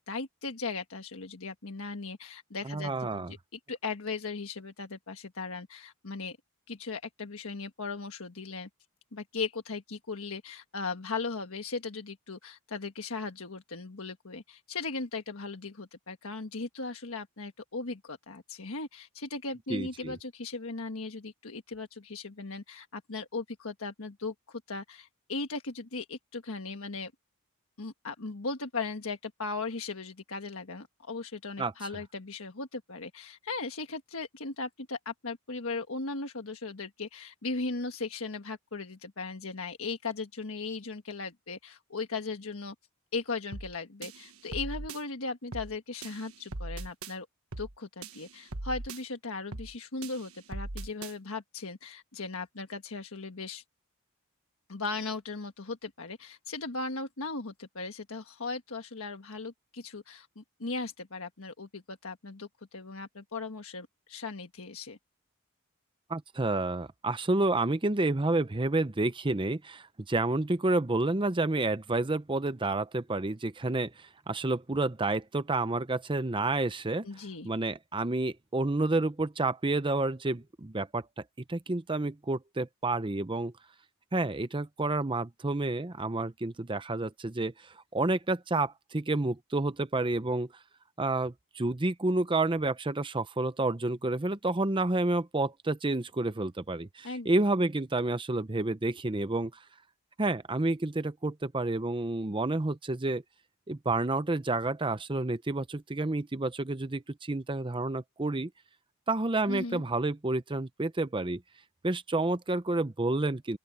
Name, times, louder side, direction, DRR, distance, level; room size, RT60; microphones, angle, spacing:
voice 1, 0.0-6.4 6.7-8.7 9.1-27.1 27.8-42.7 43.1-47.3 47.6-53.6 54.7-65.0 77.0-77.5 97.0-97.3 109.5-109.8, left 3 dB, 65° left, 1.5 m, -38 dB
voice 2, 2.6-3.3 19.7-20.2 31.6-31.7 66.1-77.1 77.4-81.2 81.5-83.5 84.1-90.5 91.0-99.6 100.2-103.2 103.7-108.5 109.1-111.4 111.8-113.6, right 2 dB, 20° right, 0.7 m, -29 dB
sound 1, 43.5-43.7 44.0-45.0 45.5-45.7 46.0-47.1 47.5-47.7 48.0-49.0 49.5-49.7 50.0-51.1, right 2 dB, 70° right, 1.4 m, -40 dB
open air
head